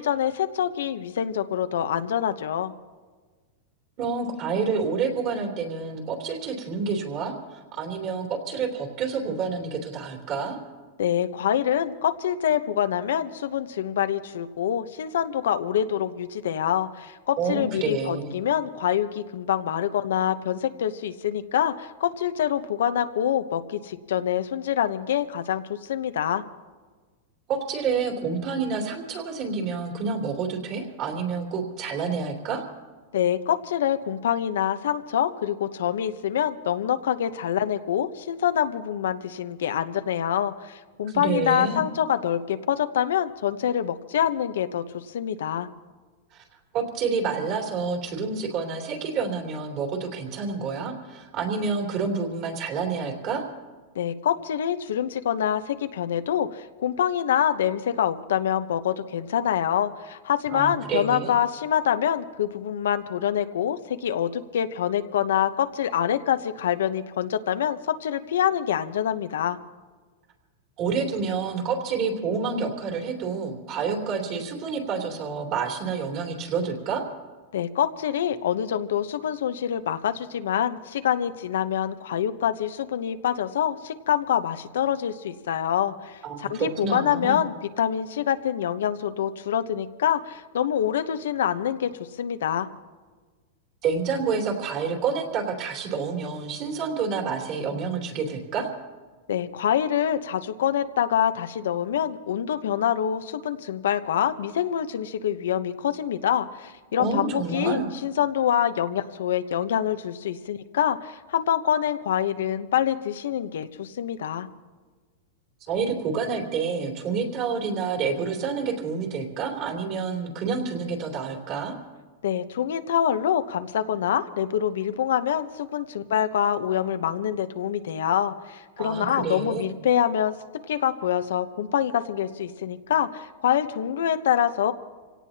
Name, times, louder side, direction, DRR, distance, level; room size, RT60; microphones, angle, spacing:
voice 1, 0.0-2.7 11.0-26.4 33.1-45.7 53.9-69.6 77.5-91.9 92.2-92.7 99.3-114.5 122.2-130.3 130.7-134.7, left 10 dB, 85° left, 10 dB, 0.9 m, -25 dB
voice 2, 4.0-10.6 17.4-18.3 27.5-32.6 41.1-41.9 46.3-46.4 46.7-53.4 60.5-61.3 70.8-77.0 86.2-87.4 93.8-98.7 107.0-107.9 115.7-121.8 128.8-129.7, right 5 dB, 35° right, 1 dB, 3.2 m, -28 dB
26.5 x 17.5 x 2.9 m, 1.4 s
supercardioid pair, 155°, 0 cm